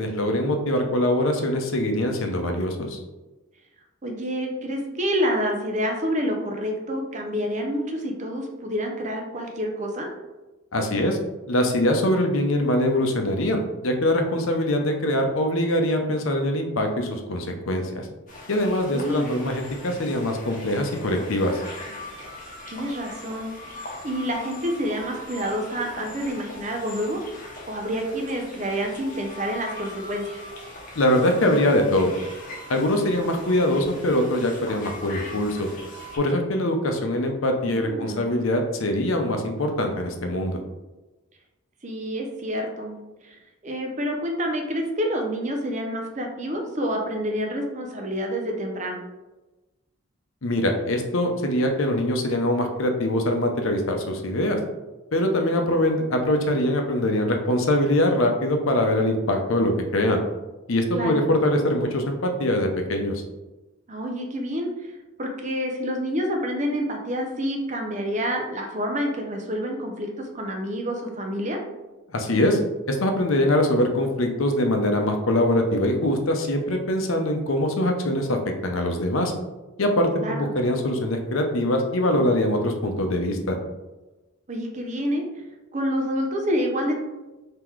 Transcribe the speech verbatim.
logren motivar colaboraciones seguirían siendo valiosos. Oye, ¿crees que las ideas sobre lo correcto cambiarían mucho si todos pudieran crear cualquier cosa? Así es, las ideas sobre el bien y el mal evolucionarían, ya que la responsabilidad de crear obligaría a pensar en el impacto y sus consecuencias. Y además de esto, las Uy, normas éticas serían más complejas y colectivas. tienes razón. ¿Y la gente sería más cuidadosa antes de imaginar algo nuevo? ¿O habría quienes crearían sin pensar en las consecuencias? La verdad es que habría de todo. Algunos serían más cuidadosos, pero otros ya actuarían más por impulso. Por eso es que la educación en empatía y responsabilidad sería aún más importante en este mundo. Sí, es cierto. Eh, pero cuéntame, ¿crees que los niños serían más creativos o aprenderían responsabilidad desde temprano? Mira, esto sería que los niños serían aún más creativos al materializar sus ideas, pero también aprove- aprovecharían y aprenderían responsabilidad rápido para ver el impacto de lo que crean. Y esto podría Claro. fortalecer mucho su empatía desde pequeños. Ah, oye, qué bien, porque si los niños aprenden empatía, ¿sí cambiaría la forma en que resuelven conflictos con amigos o familia? Así es, estos aprenderían a resolver conflictos de manera más colaborativa y justa, siempre pensando en cómo sus acciones afectan a los demás. Y aparte, pues Claro. buscarían soluciones creativas y valorarían otros puntos de vista. Oye, qué bien, ¿eh? Con los adultos sería igual de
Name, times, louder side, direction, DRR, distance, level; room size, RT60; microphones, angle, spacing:
voice 1, 0.0-3.0 10.7-11.2 11.5-18.1 18.5-21.6 31.0-32.2 32.7-35.7 36.2-40.6 50.4-54.6 55.1-60.2 60.7-63.2 72.1-72.6 72.9-79.3 79.8-83.6, left 1 dB, 70° left, 4 dB, 0.7 m, -23 dB
voice 2, 4.0-10.1 18.6-19.2 22.7-23.5 24.0-27.2 27.7-30.4 37.6-38.3 41.8-43.0 43.6-49.0 60.9-61.2 63.9-64.7 65.2-71.6 80.2-80.5 84.5-85.3 85.7-86.9, equal, 35° right, 2 dB, 0.6 m, -28 dB
sound 1, 18.3-36.2, left 1 dB, 40° left, 0.9 m, -40 dB
3.9 x 2.9 x 4.5 m, 1.1 s
head